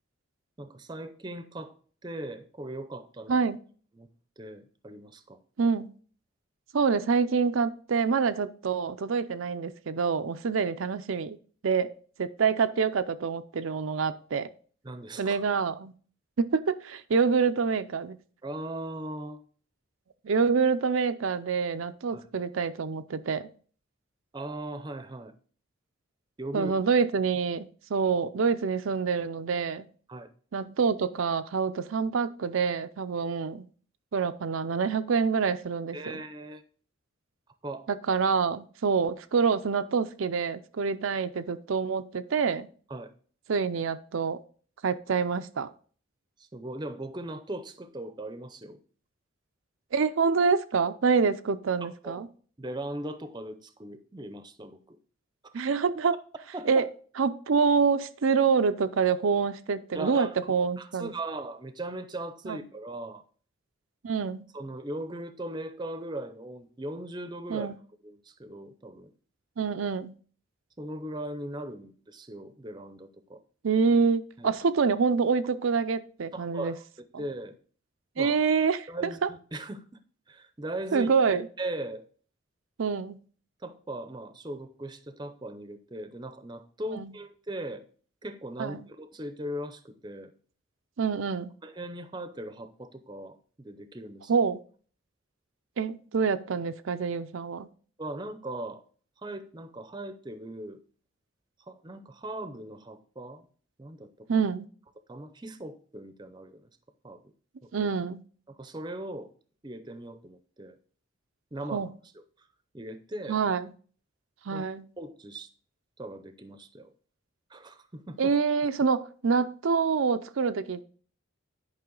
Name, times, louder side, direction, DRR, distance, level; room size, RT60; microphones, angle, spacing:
voice 1, 0.6-1.7 2.0-3.4 3.9-4.1 4.4-5.4 14.8-15.4 18.4-19.4 22.1-22.3 24.3-25.3 26.4-26.7 30.1-30.3 35.9-36.6 37.6-37.9 42.9-43.1 46.4-48.8 51.8-52.2 52.6-55.0 56.5-56.8 59.9-60.3 60.8-63.2 64.5-67.7 68.0-69.1 70.8-73.4 74.4-74.5 76.3-77.6 78.2-78.4 78.9-79.8 80.3-82.0 83.6-87.8 88.2-90.3 91.6-94.3 98.0-98.8 99.2-100.8 101.7-103.5 103.8-104.4 105.1-106.7 107.0-107.3 107.6-107.9 108.5-109.3 109.6-110.8 111.5-111.9 112.1-112.2 112.7-113.4 114.5-114.7 115.0-115.5 116.0-116.9 117.5-118.4, right 1 dB, 20° right, 10 dB, 0.6 m, -39 dB
voice 2, 5.6-5.9 6.7-11.4 11.6-11.9 12.2-14.5 15.2-15.9 16.4-18.2 20.2-23.5 26.5-29.9 30.5-33.7 34.1-36.0 37.9-42.7 43.5-44.4 44.8-45.7 49.9-52.3 55.5-56.1 56.7-56.9 57.2-61.1 62.5-62.6 64.0-64.5 67.5-67.8 69.6-70.1 73.6-76.7 77.1-77.2 78.2-79.3 80.9-81.4 82.8-83.2 86.9-87.1 88.6-88.8 91.0-91.5 94.3-94.6 95.8-97.7 104.3-104.7 107.7-108.2 111.7-111.9 113.3-113.7 114.5-114.8 118.2-120.8, right 5 dB, 80° right, 11 dB, 0.5 m, -26 dB
9.6 x 5.5 x 3.8 m, 0.43 s
head